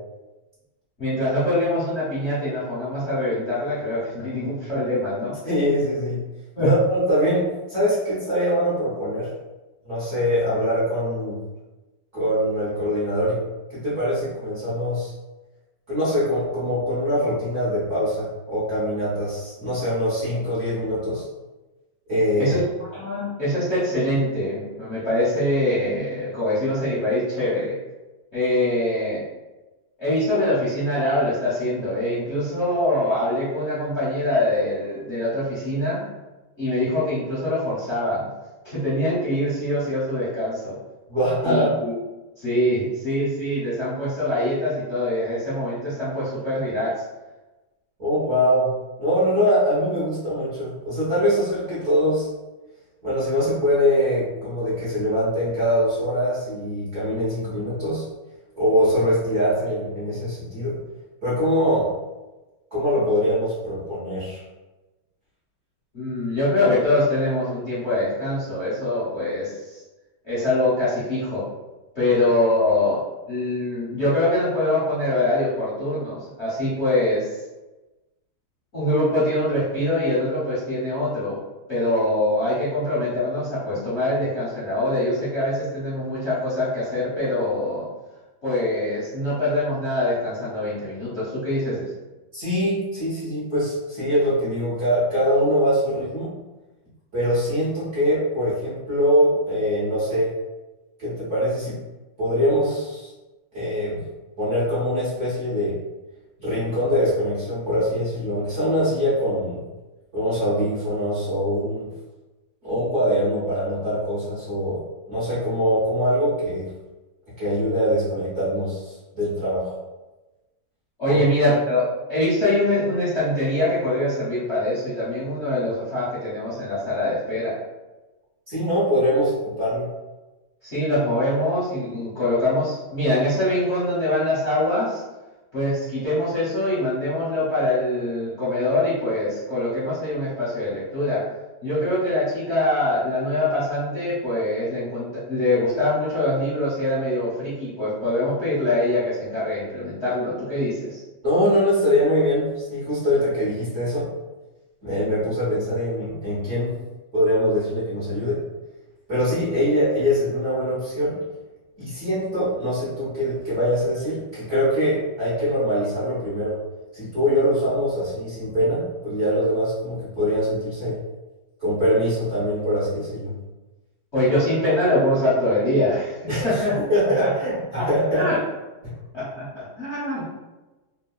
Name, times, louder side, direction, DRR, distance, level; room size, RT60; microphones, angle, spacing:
voice 1, 1.0-5.3 6.5-6.7 22.4-27.8 28.3-29.2 30.0-36.0 36.6-38.3 38.6-40.7 41.4-41.9 42.4-46.9 65.9-69.8 70.2-71.4 71.9-73.0 73.3-77.2 78.7-81.4 81.7-87.9 88.4-91.9 121.0-121.8 122.1-127.5 130.6-135.0 135.5-141.2 141.6-151.0 174.1-176.8 177.0-177.3 177.7-177.9 178.1-178.4 179.1-180.2, left 1 dB, 50° left, -10 dB, 0.8 m, -23 dB
voice 2, 5.4-6.2 6.6-9.3 9.8-11.4 12.1-13.4 13.7-15.1 15.9-21.2 22.1-22.6 41.1-41.7 48.0-48.7 49.0-52.3 53.0-58.0 58.5-60.8 61.2-61.9 62.7-64.4 92.3-96.3 97.1-100.3 101.0-101.8 102.2-103.1 103.5-104.0 104.4-105.8 106.4-109.6 110.1-111.9 112.6-114.8 115.1-116.7 117.4-119.7 121.1-121.2 128.5-129.9 151.2-154.1 154.8-156.7 157.1-158.4 159.1-161.1 161.8-166.6 166.9-171.0 171.6-173.3 176.3-176.6 176.9-178.3 178.8-178.9, equal, 45° right, -11 dB, 1.1 m, -23 dB
3.4 x 2.2 x 2.2 m, 1.1 s
omnidirectional pair, 2.2 m